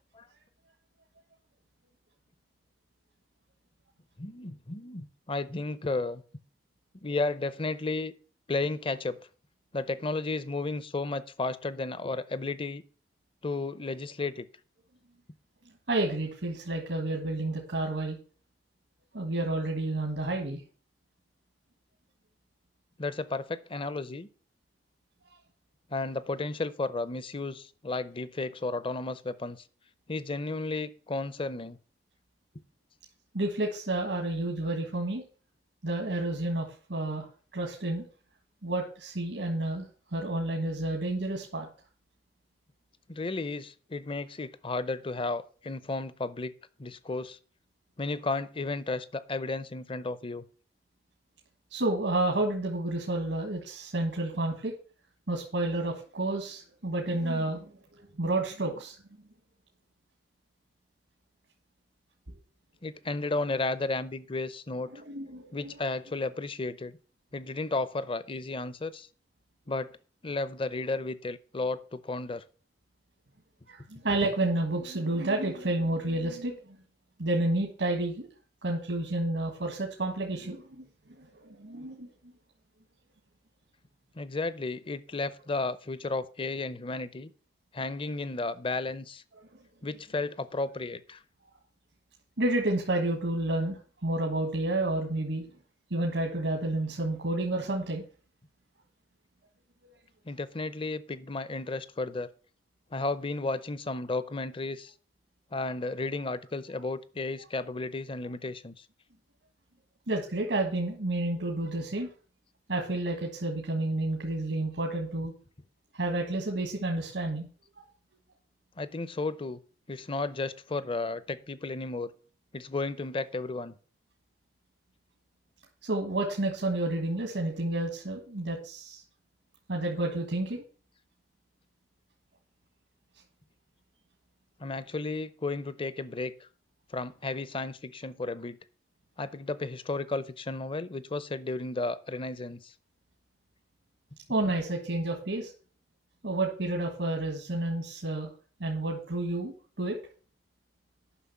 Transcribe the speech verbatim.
I think uh, we are definitely playing catch up. The technology is moving so much faster than our ability to legislate it. I agree. It feels like uh, we are building the car while uh, we are already on the highway. That's a perfect analogy, and the potential for uh, misuse like deepfakes or autonomous weapons is genuinely concerning. Deflects uh, are a huge worry for me. The erosion of uh, trust in what see and uh, her online is a dangerous path. It really is. It makes it harder to have informed public discourse when you can't even trust the evidence in front of you. So, uh, how did the book resolve uh, its central conflict? No spoiler, of course, but in uh, broad strokes. It ended on a rather ambiguous note, which I actually appreciated. It didn't offer uh, easy answers, but left the reader with a lot to ponder. I like when uh, books do that, it felt more realistic than a neat, tidy conclusion uh, for such complex issue. Exactly, it left the future of A I and humanity hanging in the balance, which felt appropriate. Did it inspire you to learn more about A I or maybe even try to dabble in some coding or something? It definitely piqued my interest further. I have been watching some documentaries and reading articles about A I's capabilities and limitations. That's great. I've been meaning to do the same. I feel like it's uh, becoming increasingly important to have at least a basic understanding. I think so too. It's not just for uh, tech people anymore, it's going to impact everyone. So, what's next on your reading list? Anything else uh, that's uh, that got you thinking? I'm actually going to take a break from heavy science fiction for a bit. I picked up a historical fiction novel which was set during the Renaissance. Oh, nice, a change of pace. Uh, What period of uh, resonance uh, and what drew you to it?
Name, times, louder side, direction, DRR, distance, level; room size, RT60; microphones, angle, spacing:
voice 1, 4.2-6.2 6.9-8.1 8.5-9.3 9.7-12.8 13.4-14.5 23.0-24.3 25.9-29.6 30.1-31.8 43.1-46.5 46.8-47.4 48.0-50.4 62.8-64.9 65.5-66.9 67.3-69.1 69.7-69.9 70.2-72.4 84.2-87.3 87.7-89.2 89.8-91.2 100.3-102.3 102.9-104.9 105.5-108.8 118.8-119.6 119.9-122.1 122.5-123.7 134.6-136.5 136.9-138.6 139.2-142.7, left 3 dB, 30° left, 16 dB, 0.6 m, -33 dB
voice 2, 15.9-18.2 19.1-20.6 33.3-35.2 35.8-38.0 38.6-39.8 40.1-41.7 51.7-54.7 55.3-58.9 64.9-65.7 73.7-76.8 77.2-78.3 78.6-80.8 81.2-82.1 89.5-89.6 92.4-95.4 95.9-98.0 99.8-99.9 110.1-112.1 112.7-115.3 115.9-117.5 125.8-129.0 129.7-130.6 144.3-145.5 146.2-148.3 148.6-150.0, right 2 dB, 90° right, 2 dB, 1.6 m, -30 dB
10.0 x 5.9 x 7.1 m, 0.41 s
head